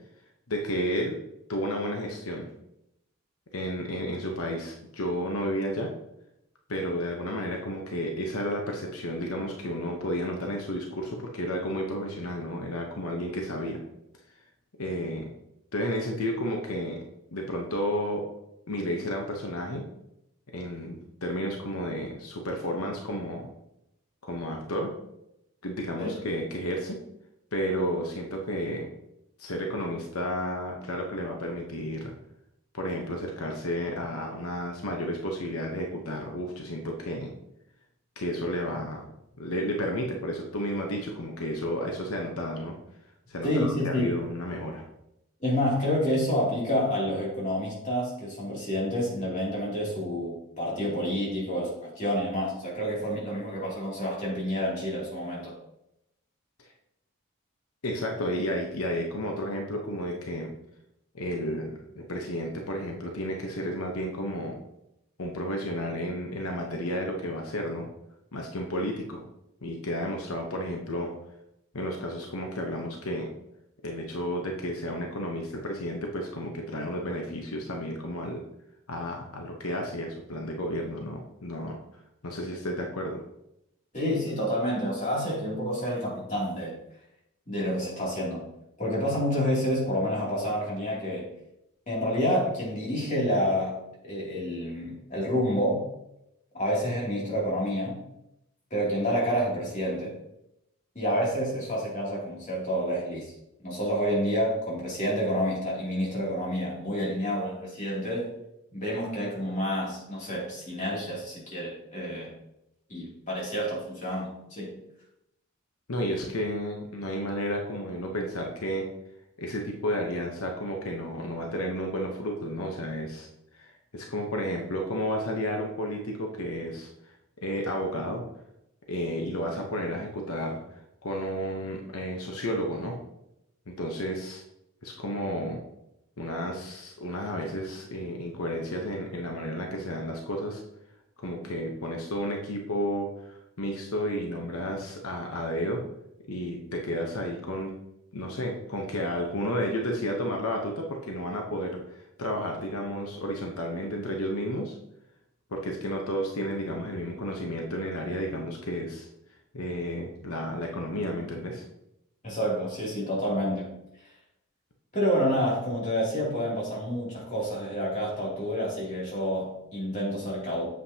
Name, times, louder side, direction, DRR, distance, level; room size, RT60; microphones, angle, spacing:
voice 1, 0.5-1.2 1.5-2.5 3.5-5.9 6.7-13.8 14.8-15.3 15.7-17.0 17.3-18.3 18.7-19.8 20.5-23.5 24.2-24.9 25.6-27.0 27.5-28.9 29.4-32.1 32.7-37.3 38.2-39.0 39.4-42.7 43.3-44.8 57.8-60.5 61.1-61.7 62.0-64.5 65.2-67.9 68.3-69.3 69.6-71.1 71.7-73.3 73.8-78.4 78.9-81.8 82.2-83.2 115.9-118.9 119.4-123.3 123.5-128.2 128.9-130.6 131.0-133.0 133.7-134.4 134.8-135.6 136.2-140.6 141.2-145.8 146.3-147.7 148.1-154.8 155.5-159.1 159.5-161.6, equal, 85° left, 1 dB, 1.0 m, -32 dB
voice 2, 43.4-44.1 45.4-55.5 83.9-86.8 87.5-88.4 88.8-91.3 91.9-93.8 94.0-95.9 96.5-98.0 98.7-100.2 100.9-103.3 103.6-108.3 108.7-112.3 112.9-114.8 162.2-163.7 164.9-170.7, equal, 35° left, -5 dB, 2.8 m, -29 dB
8.6 x 7.5 x 2.9 m, 0.83 s
head